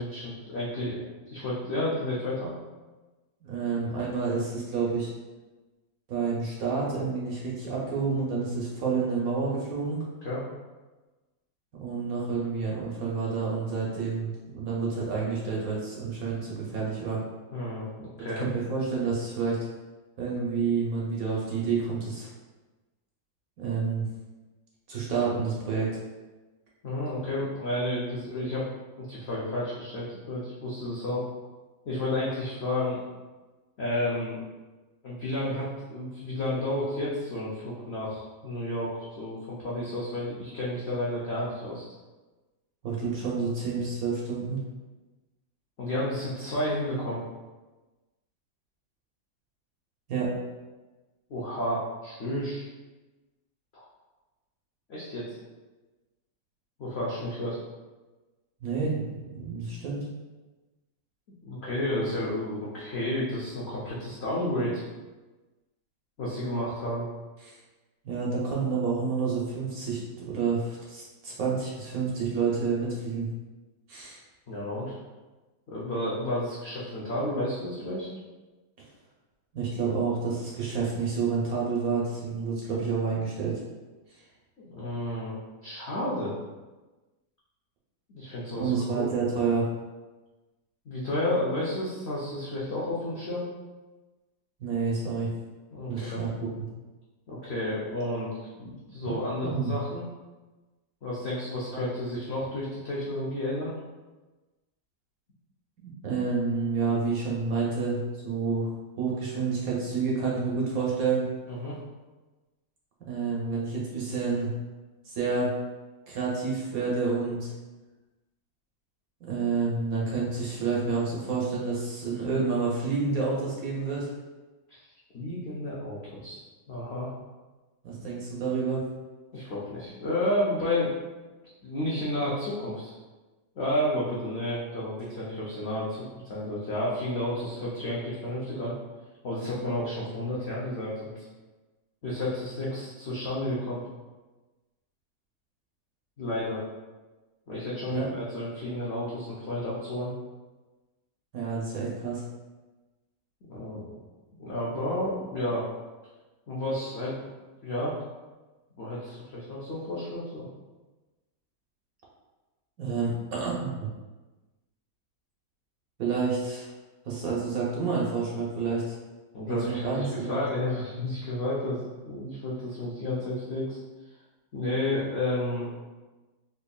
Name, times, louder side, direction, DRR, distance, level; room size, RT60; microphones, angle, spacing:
voice 1, 0.0-2.5 10.2-10.4 17.5-18.5 26.8-28.6 29.0-31.3 31.9-33.0 33.8-34.4 35.0-41.8 45.8-47.2 51.3-52.7 53.7-53.8 54.9-55.2 56.8-57.6 61.4-64.8 66.2-67.1 74.5-75.0 75.7-78.1 84.7-86.3 88.1-89.0 90.9-93.5 95.7-96.2 97.3-100.0 101.0-103.7 111.5-111.8 125.1-126.4 126.7-127.1 129.3-130.9 131.6-132.9 133.6-138.7 139.2-141.2 142.0-143.8 146.2-146.6 147.5-150.1 153.5-154.0 154.4-155.6 156.5-157.1 157.6-158.0 158.8-160.4 169.3-173.8 174.5-175.7, left 1 dB, 75° left, -7 dB, 0.5 m, -31 dB
voice 2, 3.4-5.1 6.1-10.1 11.8-17.2 18.2-19.6 20.2-22.3 23.6-24.1 24.9-25.9 42.8-44.6 50.1-50.3 58.6-60.0 67.4-67.6 68.0-73.3 73.9-74.2 79.5-83.6 88.6-89.7 94.6-95.3 95.9-96.5 99.4-99.7 105.8-108.0 108.2-111.2 113.1-114.5 115.0-115.5 116.1-117.5 119.2-124.1 127.8-128.8 147.9-148.1 151.3-152.2 162.8-163.9 166.0-166.7 167.0-169.0 169.5-170.4, right 4 dB, 65° right, -4 dB, 1.0 m, -29 dB
4.4 x 2.7 x 2.3 m, 1.2 s
omnidirectional pair, 1.9 m